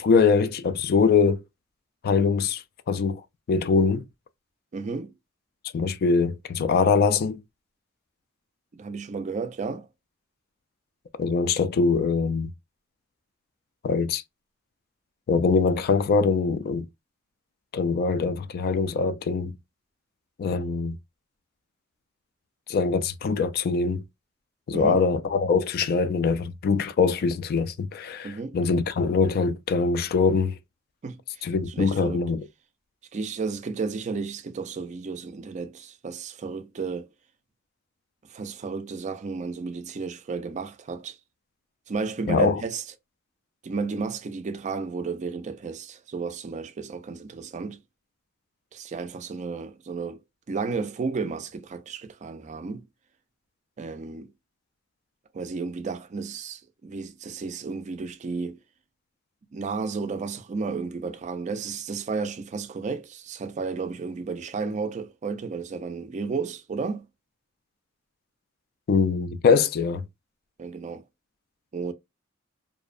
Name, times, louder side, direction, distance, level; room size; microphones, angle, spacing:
voice 1, 0.0-1.4 2.0-3.2 3.5-4.0 5.7-7.4 11.2-12.5 13.8-14.2 15.3-16.9 17.7-19.6 20.4-21.0 22.7-24.0 24.7-30.6 31.4-32.5 42.3-42.6 68.9-70.0, left 5 dB, 50° left, 0.3 m, -23 dB
voice 2, 4.7-5.1 8.7-9.9 24.7-25.0 28.2-28.6 31.0-32.2 33.1-37.1 38.3-41.2 41.9-42.8 43.6-47.8 48.7-50.2 50.5-52.9 53.8-54.3 55.3-58.6 59.5-67.1 70.6-71.0 71.7-71.9, right 4 dB, 35° right, 0.4 m, -33 dB
2.6 x 2.0 x 2.4 m
head